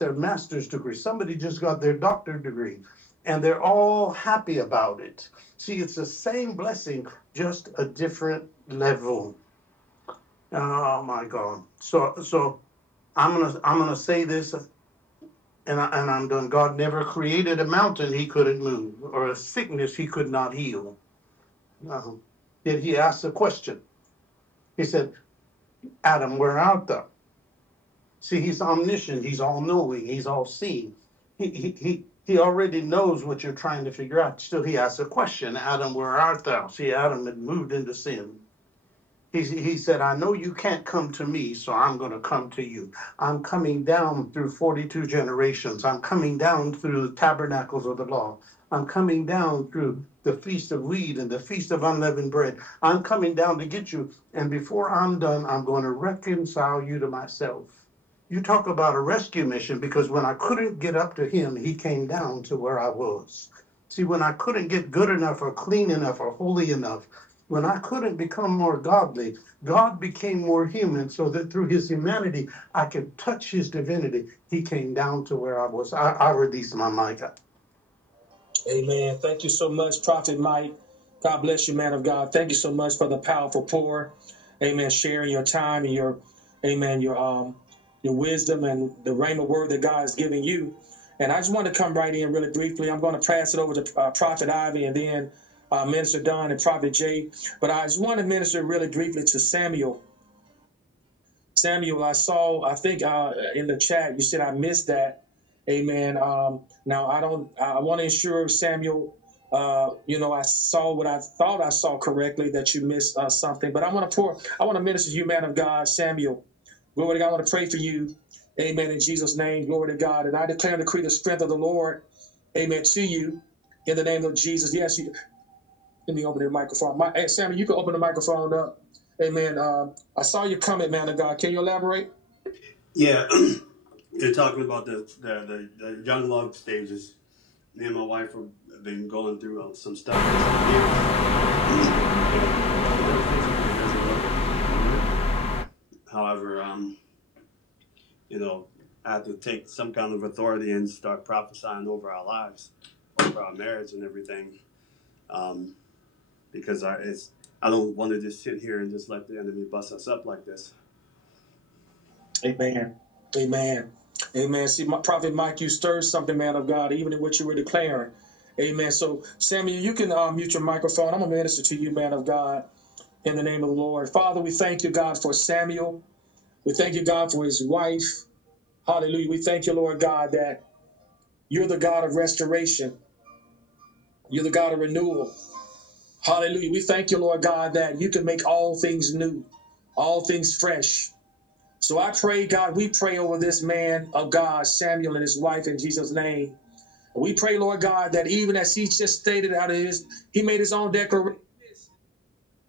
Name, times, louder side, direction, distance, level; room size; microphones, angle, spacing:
voice 1, 0.0-2.8 3.2-9.3 10.5-12.5 13.2-14.6 15.7-20.9 21.8-22.1 22.6-23.8 24.8-25.1 26.0-27.0 28.2-30.9 31.4-32.0 32.3-38.4 39.3-48.3 48.7-54.1 54.3-57.6 58.3-63.5 63.9-67.2 67.5-69.3 69.6-74.2 74.5-77.3, equal, 10° left, 0.8 m, -25 dB
voice 2, 78.6-80.7 81.2-84.1 84.6-86.2 86.6-87.5 88.0-90.7 91.2-95.3 95.7-100.0 101.6-105.1 105.7-106.6 106.9-109.1 109.5-116.4 117.0-118.1 118.6-122.0 122.5-123.4 123.9-125.3 126.1-128.7 129.2-129.9 130.2-132.1 162.4-162.9 163.3-163.9 164.2-168.1 168.6-172.6 173.2-176.0 176.7-178.2 178.9-180.6 181.5-182.9 184.3-185.8 186.2-189.5 190.0-191.1 191.8-196.5 197.1-201.3 201.6-201.7, right 1 dB, 25° right, 0.6 m, -24 dB
voice 3, 132.6-133.7 134.1-137.1 137.7-141.1 141.6-142.6 143.0-145.2 146.1-146.9 148.3-148.6 149.0-152.7 153.2-154.5 155.3-155.7 156.5-157.3 157.6-160.7, left 4 dB, 80° left, 0.6 m, -28 dB
sound 1, 140.1-145.6, left 3 dB, 30° left, 0.4 m, -22 dB
5.0 x 2.6 x 2.3 m
head